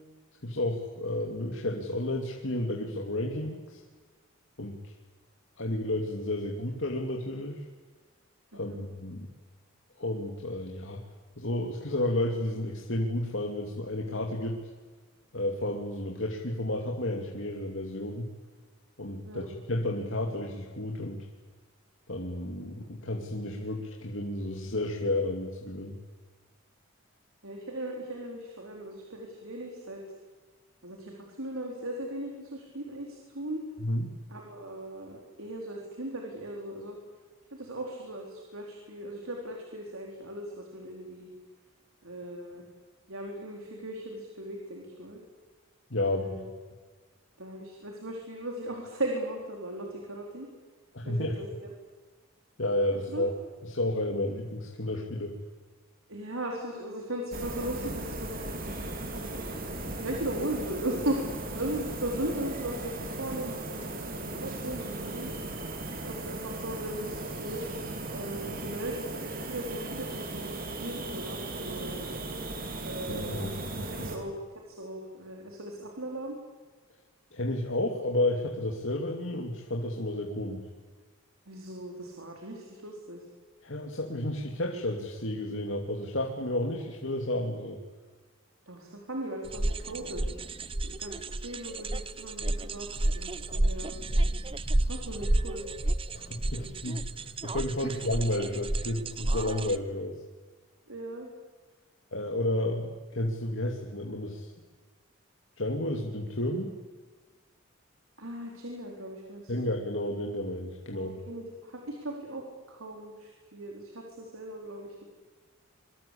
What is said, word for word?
Es gibt auch äh, Möglichkeiten, es online zu spielen. Da gibt es auch Rankings. Und einige Leute sind sehr, sehr gut darin natürlich. Ähm, und äh, ja, so, es gibt aber Leute, die sind extrem gut, vor allem wenn es nur eine Karte gibt. Äh, vor allem so ein Brettspielformat hat man ja nicht mehrere Versionen. Und der Typ kennt dann die Karte richtig gut und dann kannst du nicht wirklich gewinnen. So, es ist sehr schwer dann zu gewinnen. Ja, ich erinnere, ich erinnere mich vor allem, also ich spiele echt wenig, seit, also als ich erwachsen bin, habe ich sehr, sehr wenig mit so Spielen eigentlich zu tun. Mhm. Aber eher so als Kind habe ich eher so, also ich würde das auch schon so als Brettspiel, also ich glaube, Brettspiel ist ja eigentlich alles, was man irgendwie, äh, ja, mit irgendwie Figürchen sich bewegt, denke ich mal. Ja, Äh, Da habe ich, weil zum Beispiel, was ich auch sehr gemacht habe, war Lotti Carotti. Ich weiß nicht, ob das kennt. ja, ja, das Kennst ist du? auch, das ist auch einer meiner Lieblingskinderspiele. Ja, also ich, also ich fand es immer so lustig, dass du gleich wiederholen würdest. Das ist so simpel, was ich vorhin echt so gespielt. Das ist einfach so dieses, ähm, die Welt ist viel gemacht. Äh, kennst du auch, kennst du auch, äh, S O S Affenalarm? Kenne ich auch, aber ich hatte das selber nie und ich fand das immer sehr komisch. Wieso? Das war richtig lustig. Ja, das hat mich nicht gecatcht, als ich sie gesehen habe. Also ich dachte mir auch nicht, ich will es haben. So. Doch, es war funny, weil es war sehr chaotisch. Die ganzen Szenen und so jetzt immer wieder gesagt. Also ja, das war schon sehr cool. Ich fand es schon langweilig als Kind. Das ist sehr langweilig aus. Ja. Äh, oder kennst du, wie heißt das? Nennt man das Django, ist mit den Türmen? Ah, Jenga, glaube ich, meinst du. Jenga, genau, Jenga meine ich, genau. Habe ich, glaube ich, auch kaum gespielt. Also ich hatte es selber, glaube ich,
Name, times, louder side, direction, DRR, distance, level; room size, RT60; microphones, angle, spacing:
voice 1, 0.4-3.8 4.6-4.9 5.6-7.7 8.5-9.3 10.0-11.0 11.4-14.6 15.3-18.3 19.0-21.2 22.1-26.0 33.8-34.1 45.9-46.4 50.9-51.4 52.6-53.3 53.6-55.4 73.1-74.1 77.3-80.6 83.6-87.8 96.1-100.2 102.1-104.5 105.6-106.7 109.5-111.2, left 1 dB, 65° left, 1 dB, 2.6 m, -32 dB
voice 2, 8.5-8.8 19.2-19.5 27.4-30.0 30.8-33.7 34.3-37.0 37.5-41.3 42.0-42.6 43.1-45.2 46.0-46.4 47.4-50.5 51.0-51.7 53.1-53.3 56.1-58.6 59.1-65.4 66.0-67.6 68.1-72.2 72.8-73.6 73.9-76.4 81.5-83.2 88.7-90.3 90.8-94.0 94.7-95.7 96.6-96.8 97.8-97.9 100.9-101.3 108.2-109.7 110.9-115.0, right 1 dB, 75° right, 1 dB, 4.4 m, -38 dB
sound 1, 57.3-74.2, right 2 dB, 40° right, 4.0 m, -37 dB
sound 2, 89.5-99.8, right 1 dB, 25° right, 0.8 m, -31 dB
26.0 x 24.0 x 8.6 m, 1.4 s
head